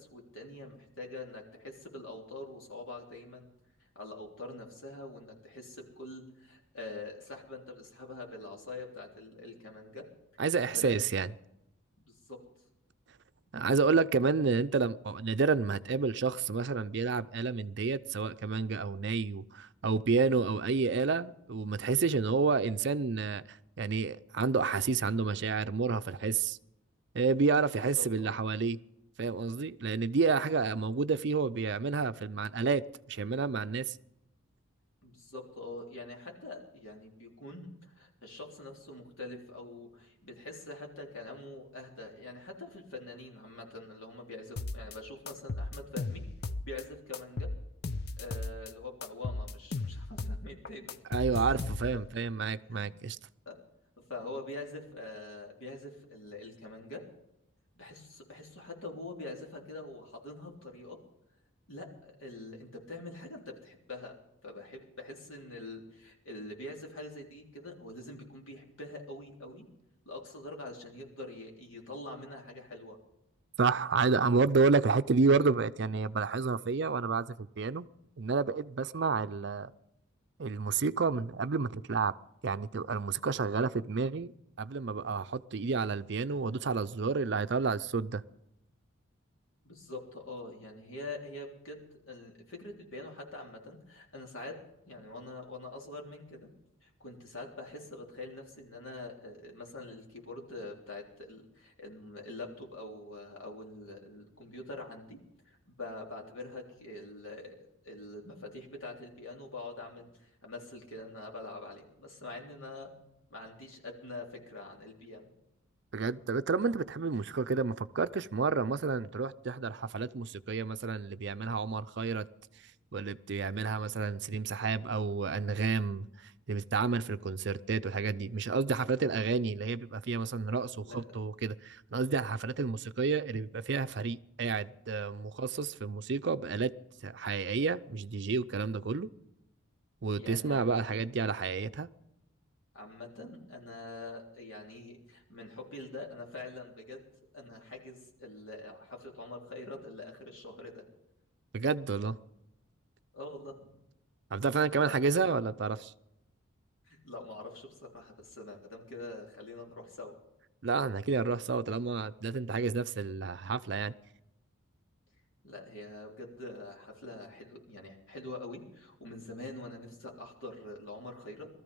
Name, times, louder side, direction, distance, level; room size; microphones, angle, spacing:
voice 1, 0.0-3.5 3.9-10.0 10.7-11.2 12.1-12.4 28.0-28.4 35.0-46.2 46.6-47.5 48.2-51.0 51.3-51.6 51.9-52.0 52.7-52.8 53.4-53.6 54.0-57.0 57.7-61.0 61.7-64.1 64.4-69.6 70.0-73.0 89.6-94.5 94.8-96.5 96.8-105.2 105.4-112.9 113.3-115.3 130.7-131.2 140.2-141.0 142.7-147.0 147.3-150.8 153.1-153.6 154.7-155.0 156.9-160.2 165.4-171.5, left 2 dB, 80° left, 3.5 m, -45 dB
voice 2, 10.4-11.3 13.5-26.6 27.1-28.8 29.2-32.8 33.1-34.0 51.1-53.2 73.6-77.9 78.2-79.7 80.4-82.1 82.4-84.3 84.6-88.2 115.9-122.3 122.9-126.1 126.5-136.7 137.0-139.1 140.0-141.9 151.5-152.2 154.3-155.9 160.6-163.9, right 4 dB, 55° right, 0.5 m, -30 dB
sound 1, 44.6-45.0 45.3-46.8 47.1-48.7 49.0-52.1, left 2 dB, 50° left, 0.6 m, -36 dB
19.5 x 13.5 x 5.4 m
head